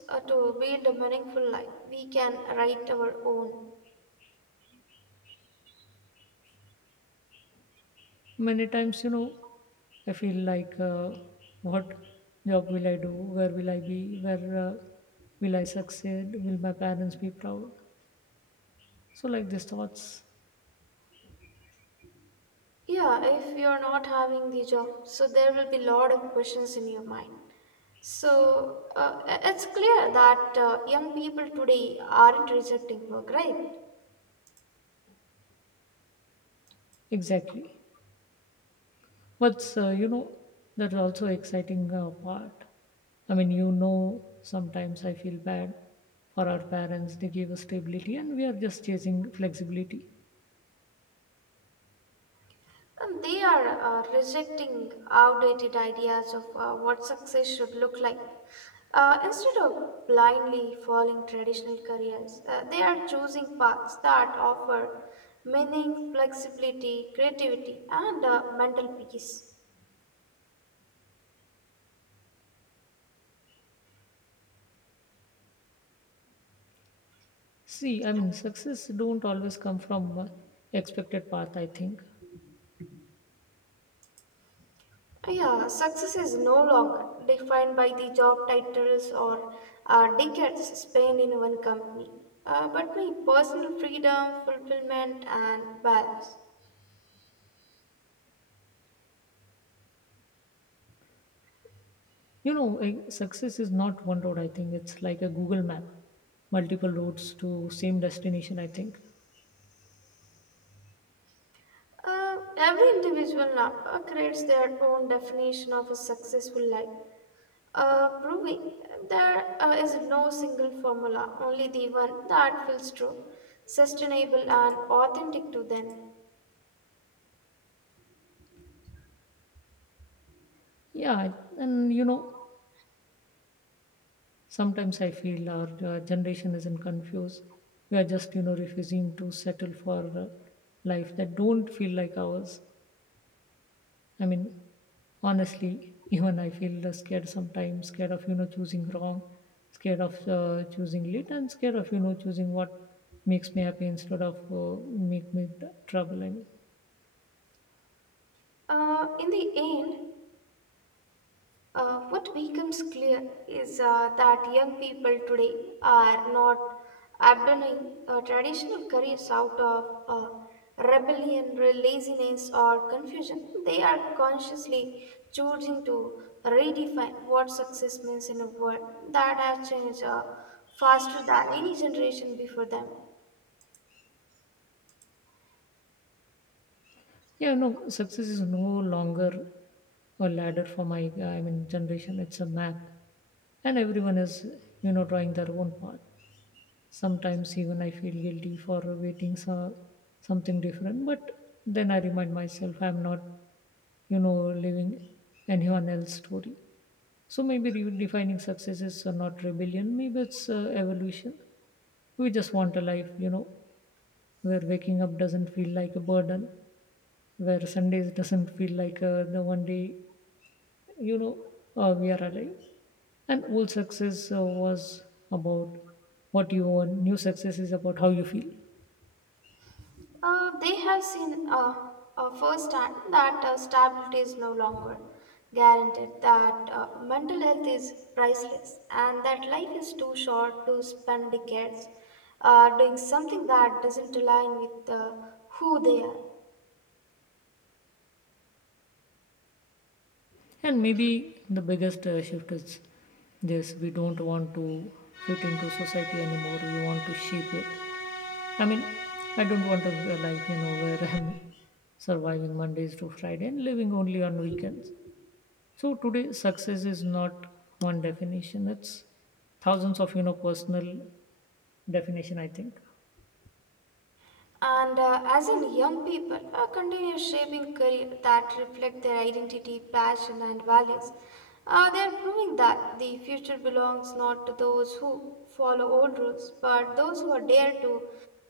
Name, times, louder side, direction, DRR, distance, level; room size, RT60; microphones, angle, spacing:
voice 1, 0.0-3.6 22.9-27.3 28.0-33.6 53.0-58.2 58.5-59.7 60.1-64.9 65.4-69.4 85.2-89.4 89.9-92.1 92.4-96.3 112.0-116.9 117.7-118.6 118.9-123.1 123.7-125.9 158.7-160.0 161.7-166.6 167.2-170.3 170.8-174.9 175.3-176.1 176.4-180.2 180.8-182.9 230.2-231.8 232.2-235.0 235.5-237.9 238.2-238.6 238.9-241.7 242.4-245.1 245.5-246.2 264.5-264.9 274.6-281.0 281.3-285.2 285.6-288.0, right 3 dB, 85° right, 6 dB, 3.4 m, -25 dB
voice 2, 8.4-9.4 10.1-11.2 11.6-11.9 12.4-14.8 15.4-17.7 19.2-20.2 37.1-37.7 39.4-40.3 40.8-42.5 43.3-45.7 46.4-50.0 77.7-80.3 80.7-82.0 102.4-105.8 106.5-108.9 130.9-132.3 134.6-137.4 137.9-140.3 140.8-142.6 144.2-144.5 145.2-149.2 149.8-152.7 153.3-156.5 180.8-180.9 187.4-189.4 190.2-192.8 193.6-196.0 196.9-199.7 200.3-201.2 201.7-203.2 204.1-205.0 205.5-206.6 207.3-211.4 212.2-213.5 214.4-216.5 217.4-219.9 221.0-221.4 221.8-222.6 223.3-225.0 225.3-225.7 226.3-228.5 250.6-252.8 253.4-257.7 258.6-258.9 259.4-261.4 262.1-264.8 265.8-267.3 267.8-269.0 269.6-271.1 271.9-272.7, left 2 dB, 35° left, 9 dB, 1.0 m, -29 dB
sound 1, 255.1-261.2, left 1 dB, 60° left, 2.8 m, -36 dB
28.0 x 23.5 x 7.6 m, 0.99 s
head